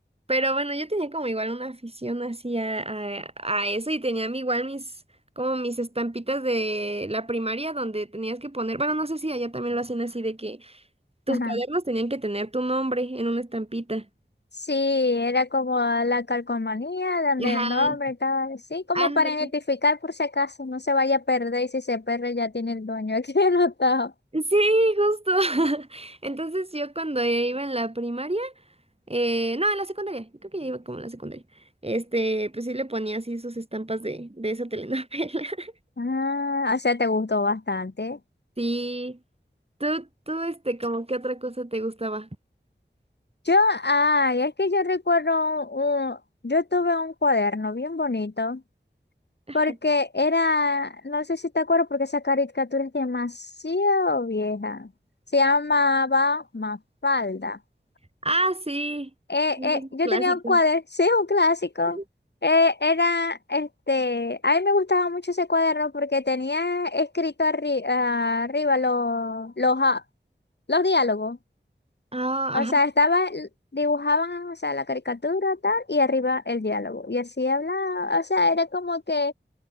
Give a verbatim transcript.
Pero bueno, yo tenía como igual una afición así a, a, a eso y tenía mi- igual mis, como mis estampitas de la primaria donde tenías que poner, bueno, no sé si allá también lo hacen así de que tus Ajá. cuadernos tenían que tener tu nombre en una estampita. Sí, era como la calcomanía, donde el Ajá, nombre y tal. Sí, como para ándale. identificar por si acaso no se vaya a perder y si se pierde ya tiene el dueño aquí anotado. Sí, justo. Entonces yo cuando iba en la primaria, eh, no, en la secundaria, creo que ya iba como en la secundaria, este, pues sí le ponía así sus estampas de, de esa telenovela. Ah, o sea, te gustó bastante. Sí, tú, tú, este, como qué otra cosa te gustaba. Yo, ay, es que yo recuerdo, un- yo tuve un cuaderno bien bonito, porque era, no sé si te acuerdas, porque esa caricatura es demasiado vieja. Se llamaba Mafalda. Ah, sí, Eh, eh, un yo tenía un clásico. cuaderno, sí, un clásico. Eh, era, este, a mí me gustaba mucho ese cuaderno porque tenía escrito arri- arriba los, los, ah, los diálogos. Ah, O ajá. sea, estaba, dibujaban, o sea, la caricatura tal, y arriba el diálogo. Y así hablaba, o sea, era como que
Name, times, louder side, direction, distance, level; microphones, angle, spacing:
voice 1, 0.3-4.8 5.4-10.8 11.3-14.0 17.4-18.0 18.9-19.5 24.3-28.5 29.1-31.4 31.8-35.7 38.6-39.2 39.8-42.3 49.5-49.6 58.2-59.1 59.6-60.6 61.9-62.0 72.1-72.7, right 1 dB, 30° right, 3.3 m, -28 dB
voice 2, 14.6-24.1 36.0-38.2 43.5-46.2 46.4-48.6 49.5-54.9 55.3-57.6 59.3-62.0 62.4-70.0 70.7-71.4 72.5-79.3, left 3 dB, 60° left, 1.8 m, -24 dB
wide cardioid pair, 45°, 19 cm